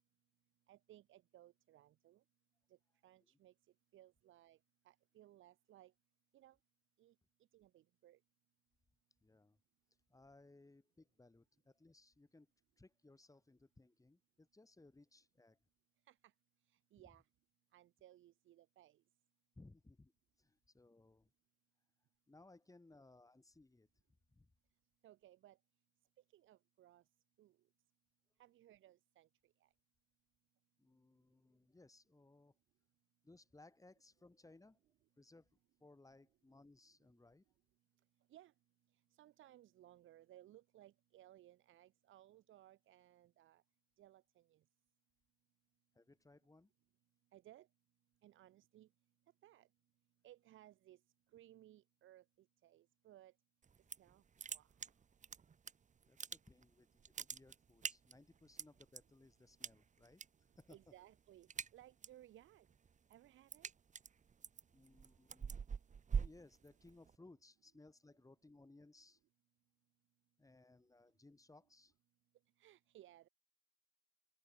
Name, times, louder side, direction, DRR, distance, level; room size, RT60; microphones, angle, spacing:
voice 1, 0.7-2.2 2.7-2.8 3.0-3.5 3.9-4.6 4.8-5.9 6.3-6.6 7.0-7.1 7.5-8.2 16.1-16.3 16.7-17.2 17.7-19.0 25.0-25.6 26.3-27.0 27.4-27.6 28.4-29.3 29.6-29.7 38.3-38.5 39.1-43.6 44.0-44.6 47.3-47.7 48.2-48.9 49.4-49.7 50.2-51.0 51.3-53.3 54.0-54.2 54.5-54.7 60.7-62.7 63.1-63.7 72.6-73.3, right 13 dB, 80° right, 1.8 m, -63 dB
voice 2, 9.2-9.6 10.1-12.5 12.8-15.6 17.0-17.1 19.6-21.3 22.3-23.9 24.3-24.5 30.8-32.6 33.2-34.8 35.2-37.4 45.9-46.7 56.0-60.2 60.6-60.9 64.7-65.5 66.1-69.2 70.4-71.9, left 2 dB, 15° left, 6.1 m, -64 dB
sound 1, 53.6-54.1 54.4-55.7 56.0-56.7 57.0-59.0 59.6-60.3 60.6-60.9 61.2-62.2 62.6-67.2, right 6 dB, 40° right, 1.3 m, -44 dB
open air
cardioid pair, 90°, 20 cm